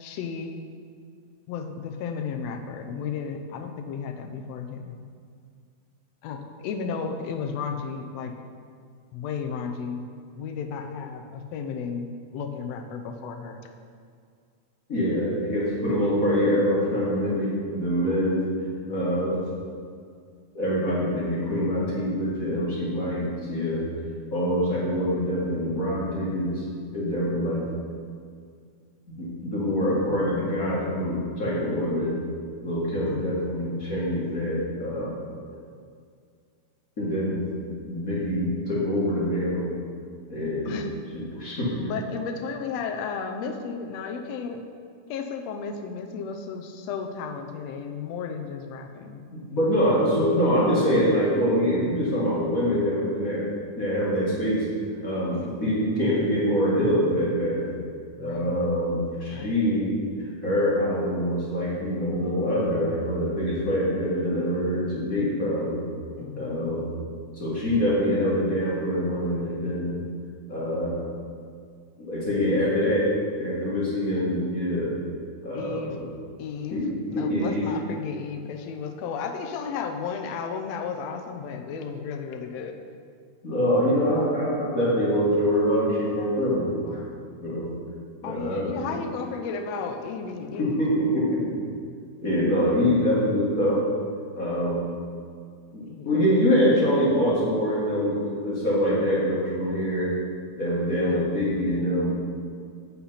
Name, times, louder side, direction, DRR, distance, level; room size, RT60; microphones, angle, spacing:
voice 1, 0.0-0.6 1.5-4.9 6.2-8.3 9.1-10.0 10.3-13.7 33.0-33.3 40.6-40.9 41.3-41.4 41.8-44.7 45.1-49.2 55.3-55.6 58.2-58.6 59.3-59.6 66.2-66.8 75.5-76.0 76.4-82.8 88.2-90.9 95.9-96.1 101.0-101.2, left 5 dB, 75° left, 5 dB, 1.6 m, -34 dB
voice 2, 14.9-18.4 18.9-19.4 20.5-23.8 24.3-26.6 26.9-27.6 29.1-32.1 32.6-35.1 37.0-37.4 37.9-39.7 40.3-40.8 41.1-41.7 49.3-53.5 53.8-54.6 55.0-57.7 58.2-60.1 60.4-65.8 66.4-66.8 67.3-69.9 70.5-70.9 72.0-74.9 75.4-76.1 76.7-76.9 77.1-77.7 83.4-87.0 87.4-87.7 88.2-89.0 90.6-91.5 92.2-93.8 94.3-94.8 95.7-100.1 100.6-102.1, equal, 30° left, -7 dB, 1.9 m, -25 dB
8.5 x 5.9 x 5.6 m, 2.2 s
omnidirectional pair, 3.5 m